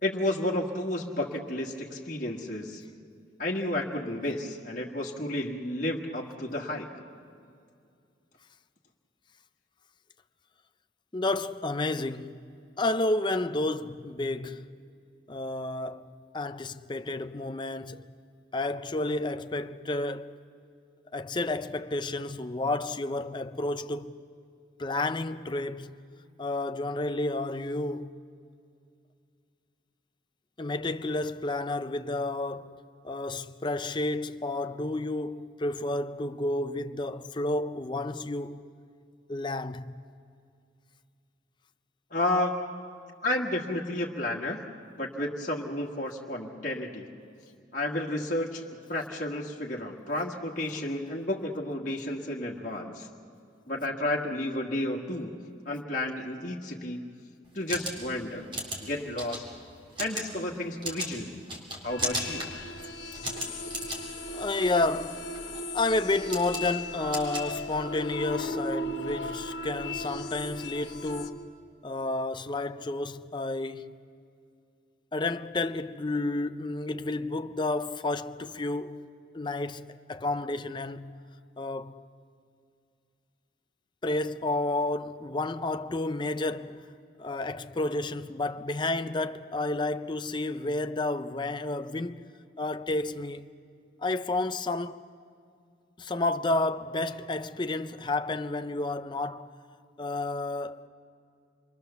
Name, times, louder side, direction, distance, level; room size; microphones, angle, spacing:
voice 1, 0.0-2.8 3.4-6.9 42.1-42.5 43.2-44.6 45.0-47.1 47.7-48.6 48.9-53.1 53.7-55.3 55.6-57.0 57.5-58.4 58.8-59.4 60.0-61.4 61.8-62.5, left 1 dB, 45° left, 1.7 m, -31 dB
voice 2, 11.1-12.4 12.8-14.7 15.3-18.1 18.5-20.4 21.1-24.2 24.8-26.0 26.4-28.1 30.6-32.8 33.0-38.6 39.3-39.9 64.3-65.3 65.7-71.5 71.8-73.9 75.1-79.1 79.3-81.2 81.6-82.0 84.0-86.9 87.2-92.3 92.6-93.5 94.0-95.1 96.0-99.5 100.0-100.9, left 2 dB, 25° left, 0.5 m, -31 dB
sound 1, 57.4-68.1, equal, 25° right, 3.5 m, -37 dB
sound 2, 61.9-71.3, left 1 dB, 80° left, 1.2 m, -37 dB
27.5 x 22.5 x 6.9 m
head